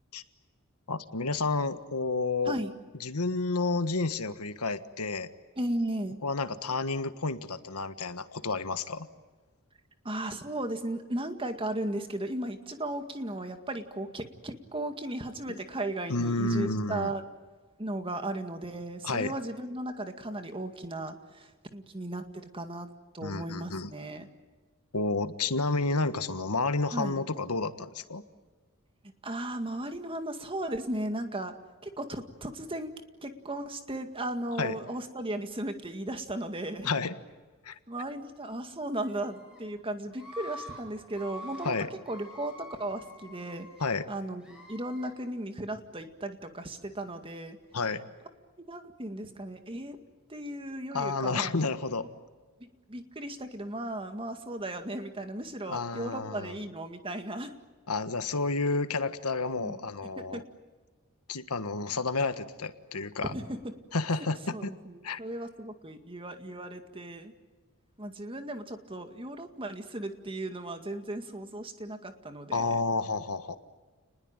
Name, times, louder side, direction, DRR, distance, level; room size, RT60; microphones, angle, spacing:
voice 1, 0.9-2.6 3.0-5.3 6.2-9.1 16.1-17.1 19.0-19.3 23.2-23.9 24.9-28.2 34.6-34.7 36.8-37.1 37.6-37.7 41.6-41.9 43.8-44.0 47.7-48.0 50.9-52.1 55.7-56.5 57.9-60.4 61.3-63.3 63.9-64.4 64.6-64.7 65.0-65.2 72.5-73.6, left 3 dB, 85° left, 11 dB, 1.5 m, -30 dB
voice 2, 5.6-6.2 10.0-17.2 17.8-24.3 26.9-27.2 29.0-31.6 31.8-36.9 37.9-47.6 48.6-50.0 50.3-51.6 52.0-52.1 52.6-57.5 59.6-59.8 60.2-60.4 63.3-63.7 64.2-67.3 68.0-72.9, right 1 dB, 25° right, 7 dB, 2.0 m, -36 dB
Screaming, 39.0-39.6 40.1-40.8 41.1-41.7 42.0-43.9 44.4-45.1, left 1 dB, 5° right, 7.4 m, -47 dB
30.0 x 20.5 x 9.0 m, 1.4 s
head